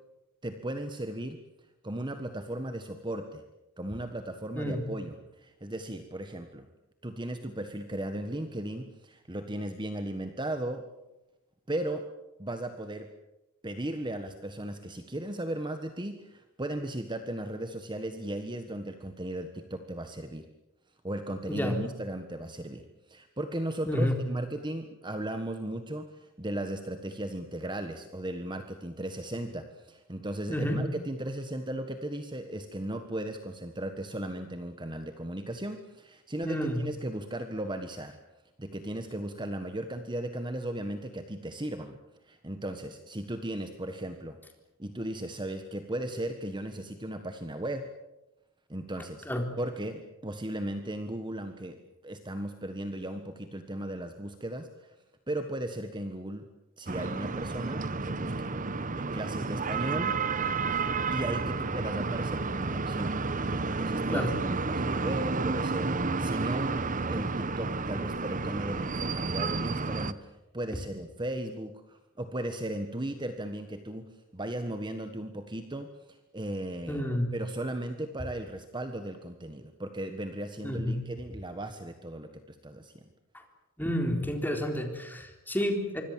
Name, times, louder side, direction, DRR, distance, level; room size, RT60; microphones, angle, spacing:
voice 1, 0.4-1.4 1.8-3.4 3.8-6.7 7.0-10.8 11.7-12.0 12.4-13.1 13.6-20.5 21.0-22.8 23.1-38.2 38.6-42.0 42.2-44.4 44.8-47.8 48.7-49.3 49.6-51.8 52.0-54.9 55.3-56.5 56.8-60.2 61.1-77.1 77.3-82.9, right 1 dB, 20° right, 7 dB, 1.5 m, -36 dB
voice 2, 30.5-30.9 36.4-36.8 49.3-49.4 64.1-64.3 76.9-77.3 80.6-81.0 83.8-86.0, equal, 10° left, 4 dB, 4.0 m, -30 dB
sound 1, 56.9-70.1, right 4 dB, 40° right, 1.0 m, -31 dB
26.0 x 24.5 x 7.5 m, 0.98 s
head